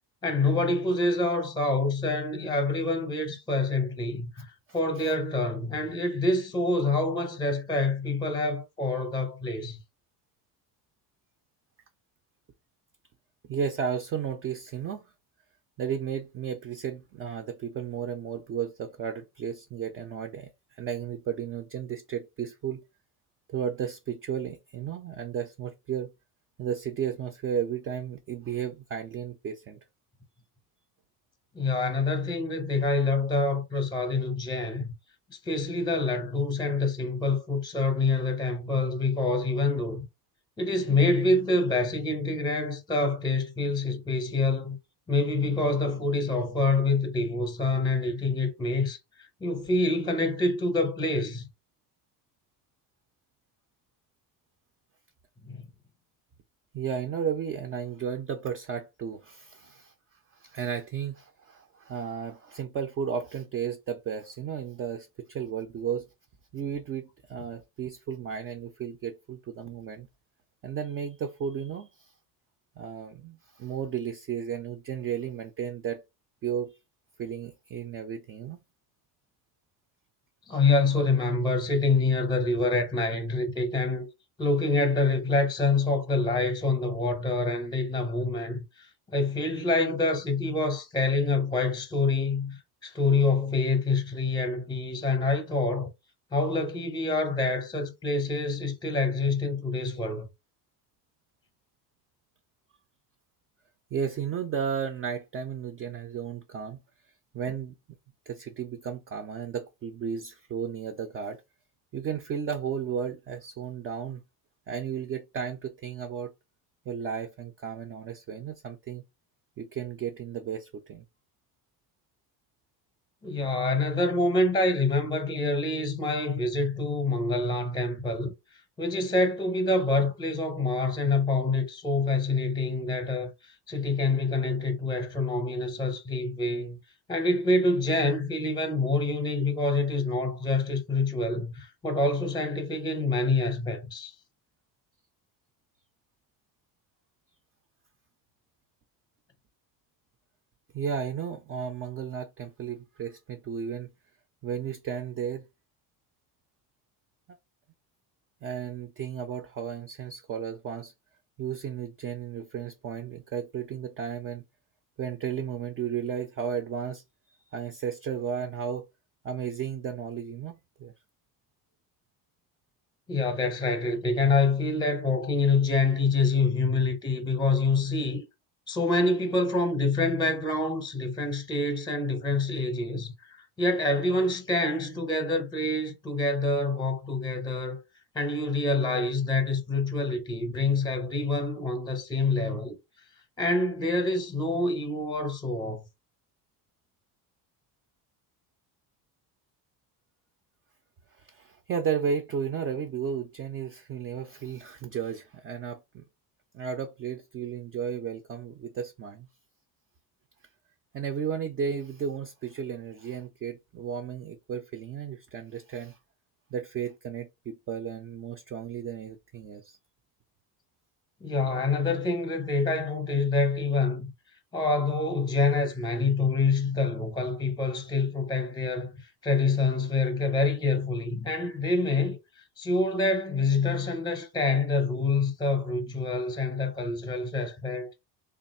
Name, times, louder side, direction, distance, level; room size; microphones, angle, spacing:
voice 1, 0.2-4.5 4.7-9.8 31.5-34.9 35.3-40.0 40.6-44.8 45.1-49.0 49.4-51.5 55.4-55.6 80.5-84.1 84.4-95.9 96.3-100.3 123.2-128.3 128.8-136.8 137.1-144.1 173.1-178.2 178.7-187.8 188.1-192.8 193.4-195.8 221.2-224.1 224.5-228.9 229.2-232.2 232.6-237.9, left 3 dB, 10° left, 0.7 m, -26 dB
voice 2, 13.4-15.0 15.8-22.8 23.5-26.1 26.6-29.8 56.7-59.9 60.3-66.1 66.5-70.1 70.6-72.1 72.8-76.0 76.4-76.8 77.2-78.6 103.9-106.8 107.3-107.7 108.3-111.4 111.9-114.2 114.7-116.3 116.9-119.0 119.6-121.0 150.7-153.9 154.4-155.5 158.4-160.9 161.4-164.4 165.0-167.0 167.5-168.9 169.2-170.9 201.2-206.0 206.5-209.3 210.9-216.0 216.5-219.8, right 7 dB, 35° right, 0.4 m, -34 dB
3.4 x 2.4 x 4.2 m
cardioid pair, 175°, 38 cm